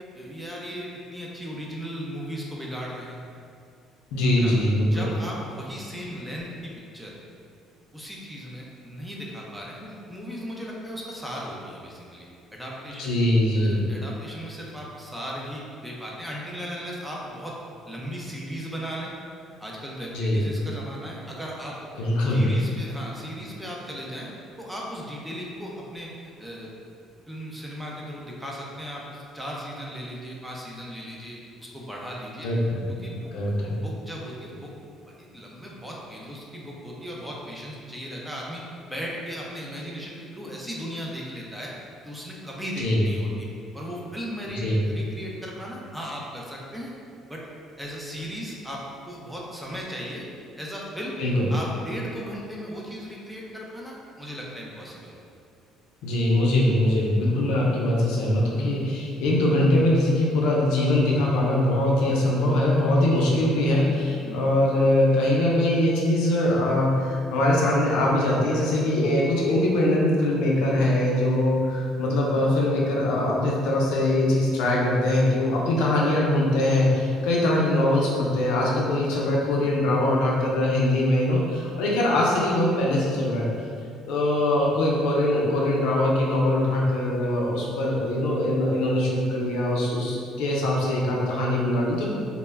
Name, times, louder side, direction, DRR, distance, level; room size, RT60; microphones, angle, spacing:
voice 1, 0.1-3.2 4.4-4.5 4.9-7.1 7.9-13.1 13.5-17.5 17.9-19.1 19.6-21.8 22.3-24.3 24.6-26.7 27.3-32.5 32.9-33.2 33.7-34.7 35.1-38.6 38.9-41.7 42.0-43.3 43.7-46.9 47.3-47.4 47.8-50.2 50.6-51.2 51.5-55.2 64.2-64.4 82.1-82.2, equal, 5° right, -3 dB, 0.4 m, -36 dB
voice 2, 4.1-5.0 13.0-13.8 20.1-20.4 22.0-22.5 32.4-32.8 33.3-33.7 42.8-43.0 44.5-44.8 51.2-51.5 56.0-83.5 84.0-92.2, left 1 dB, 85° left, -3 dB, 0.4 m, -22 dB
2.1 x 2.1 x 3.3 m, 2.4 s
cardioid pair, 115°, 0 cm